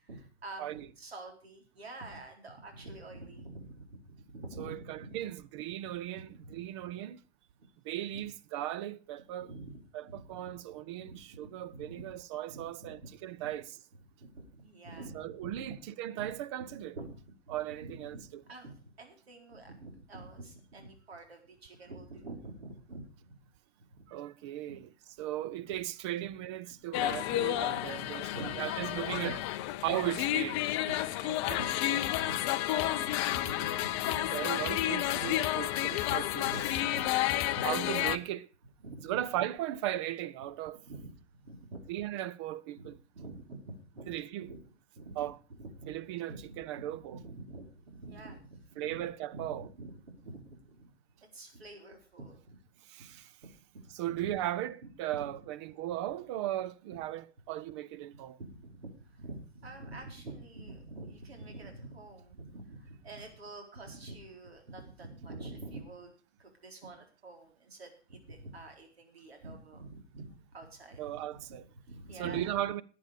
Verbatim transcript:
Um, Oily. salty. Yeah, no, actually oily. So it contains green onion, green onion, bay leaves, garlic, pepper, peppercorns, onion, sugar, vinegar, soy sauce, and chicken thighs. Yeah. So only chicken thighs are considered, or anything else too. Um, anything else, any part of the chicken will do. Okay, so it takes twenty minutes to marinate. I'm just wasting. I'm just looking at how it's made. Теперь расплачь вас поздно. Very well. Посмотри на звезды, посмотри на это How to небо. make it? It's got a five point five rating out of three hundred four people. Review of Filipino chicken adobo, Yeah, flavor capao. it's flavorful. So do you have it uh, when you go out, or you have it, or you make it at home? Um, actually, you can make it at home, and it will cost you not that much if you will cook this one at home instead eat it, uh, eating the adobo outside. Uh, outside. So do you Yeah. know how to make?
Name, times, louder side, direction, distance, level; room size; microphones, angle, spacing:
voice 1, 0.0-5.2 6.3-6.6 8.1-8.3 9.5-10.2 11.0-12.1 12.5-12.9 13.4-13.5 14.2-15.6 16.1-16.3 16.9-23.0 23.9-24.0 24.7-24.8 26.9-27.2 27.7-28.6 29.2-29.3 30.8-34.3 34.6-34.7 35.2-37.7 38.8-39.2 40.8-41.8 42.8-44.1 44.4-44.6 45.0-45.3 45.6-45.9 46.3-49.1 49.3-50.9 51.3-52.6 53.1-53.2 53.7-54.4 55.2-55.4 58.4-66.1 66.4-71.2 71.5-72.5, right 2 dB, 65° right, 4.2 m, -47 dB
voice 2, 4.6-7.2 7.8-9.5 9.9-13.7 15.1-16.9 17.5-18.4 24.1-24.9 25.2-29.4 29.8-30.6 31.3-31.6 34.1-36.4 37.6-38.5 39.0-40.8 41.9-43.0 44.1-44.5 45.2-45.4 45.9-47.2 48.8-49.7 52.9-53.3 53.9-58.4 71.0-71.6 72.2-72.8, right 13 dB, 25° right, 0.6 m, -37 dB
sound 1, 26.9-38.2, left 14 dB, 25° left, 0.6 m, -31 dB
19.5 x 8.6 x 4.9 m
figure-of-eight pair, 110°, 34 cm